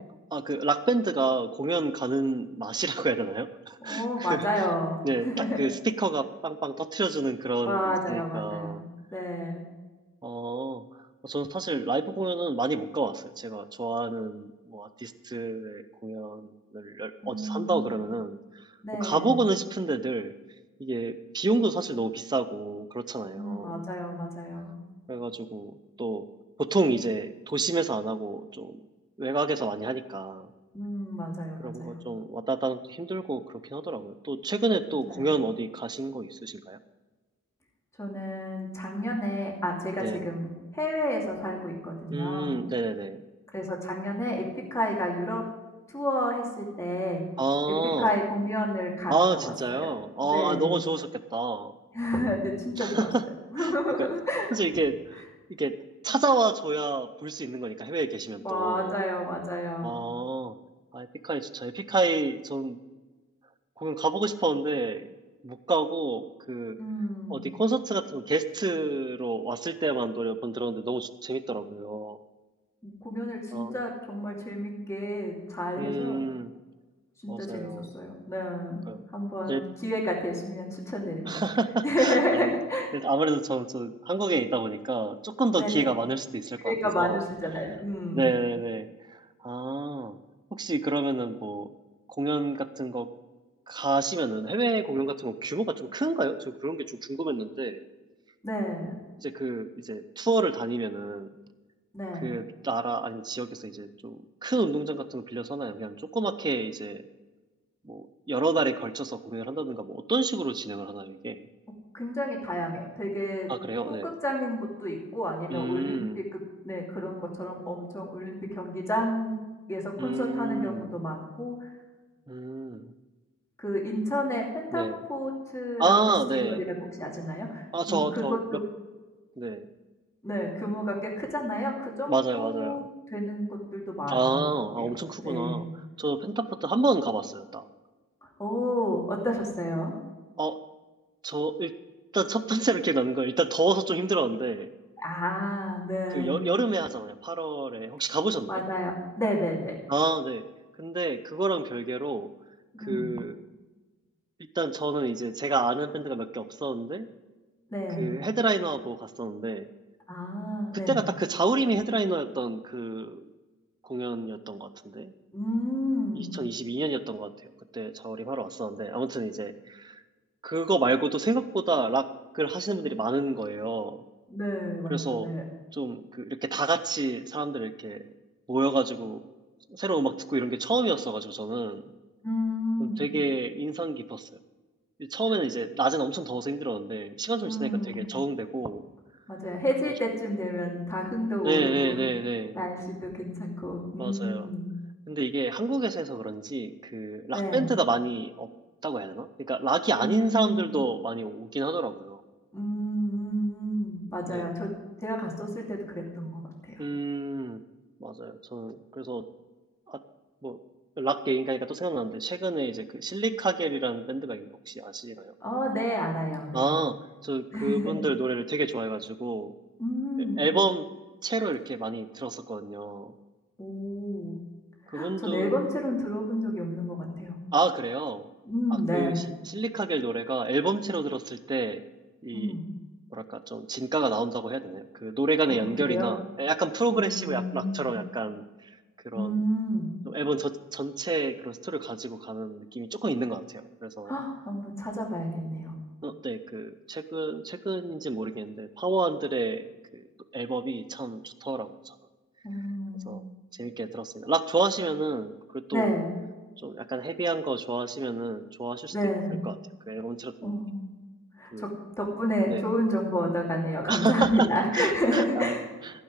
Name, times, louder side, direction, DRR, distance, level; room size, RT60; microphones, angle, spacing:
voice 1, 0.3-4.5 5.0-8.8 10.2-10.8 11.2-18.4 19.0-20.3 20.8-23.7 25.1-26.2 26.6-28.8 29.2-30.5 31.6-36.8 40.0-40.3 42.1-43.2 47.4-48.2 49.1-51.7 52.8-53.2 53.6-54.1 54.5-55.2 55.6-55.7 56.0-58.9 59.8-60.5 60.9-62.8 63.8-65.1 65.4-66.8 67.3-72.2 73.5-73.8 75.8-76.5 77.3-77.9 78.9-79.0 79.5-79.6 81.3-82.5 82.9-86.7 87.0-87.3 88.1-90.2 90.5-91.7 92.2-93.1 93.7-97.8 99.2-101.3 102.2-107.0 107.8-111.5 113.5-114.1 115.5-116.2 120.0-120.9 122.3-122.9 124.7-125.0 125.8-126.7 127.7-128.4 129.4-129.7 132.1-132.9 134.1-135.7 136.0-137.6 140.4-140.6 141.2-141.7 142.1-144.7 146.1-148.6 149.9-150.4 150.8-152.3 152.8-153.4 154.6-157.1 158.0-159.7 160.7-163.2 163.8-165.1 166.1-169.9 170.4-172.1 172.3-174.0 174.9-175.3 175.7-178.1 178.5-179.2 179.7-181.8 182.8-184.3 185.0-188.8 191.4-192.6 194.0-194.5 195.1-198.5 198.8-202.2 204.3-204.5 206.8-207.6 208.0-209.2 209.9-210.0 210.4-210.6 211.0-215.3 216.5-217.0 217.2-219.5 220.2-220.9 221.2-223.1 224.9-225.6 227.5-228.3 228.9-231.8 232.2-232.6 233.1-238.4 239.0-239.4 240.1-244.1 246.0-249.7 249.9-250.0 250.3-251.9 253.1-253.2 253.6-255.9 256.6-258.9 259.4-259.6 259.9-260.6 261.5-261.7 262.5-262.6 263.8-264.5 264.7-265.6, right 3 dB, 20° right, 12 dB, 0.5 m, -29 dB
voice 2, 3.8-5.0 5.2-5.6 7.6-9.6 17.2-18.0 18.8-19.3 23.3-24.8 30.7-32.0 34.8-35.3 38.0-42.5 43.5-45.5 45.9-47.2 47.7-49.9 50.2-50.8 51.9-53.1 53.5-54.5 58.4-60.0 66.8-67.4 72.8-76.2 77.2-78.8 79.1-81.4 81.8-82.9 85.6-85.7 86.6-88.4 98.4-98.9 101.9-102.3 111.9-113.5 113.9-119.4 119.7-121.7 123.6-124.8 125.1-125.9 126.3-126.6 127.0-128.6 130.2-134.4 134.8-134.9 135.2-135.7 138.4-139.9 145.0-146.4 148.5-149.7 152.7-153.1 157.7-158.1 160.1-161.0 165.3-166.3 174.3-175.4 182.2-183.0 187.4-188.1 189.3-192.1 192.5-194.7 197.3-197.7 199.9-200.6 202.5-204.7 205.0-206.4 206.7-206.8 215.4-216.7 217.5-217.9 219.8-220.5 223.6-224.4 224.9-227.4 228.4-229.3 232.3-232.7 235.5-236.1 237.0-237.9 239.1-239.9 244.0-245.8 252.4-253.1 255.7-256.1 258.9-259.4 260.4-260.8 261.4-261.7 262.0-265.7, equal, 15° left, -1 dB, 2.6 m, -30 dB
14.5 x 9.9 x 4.9 m, 1.3 s
head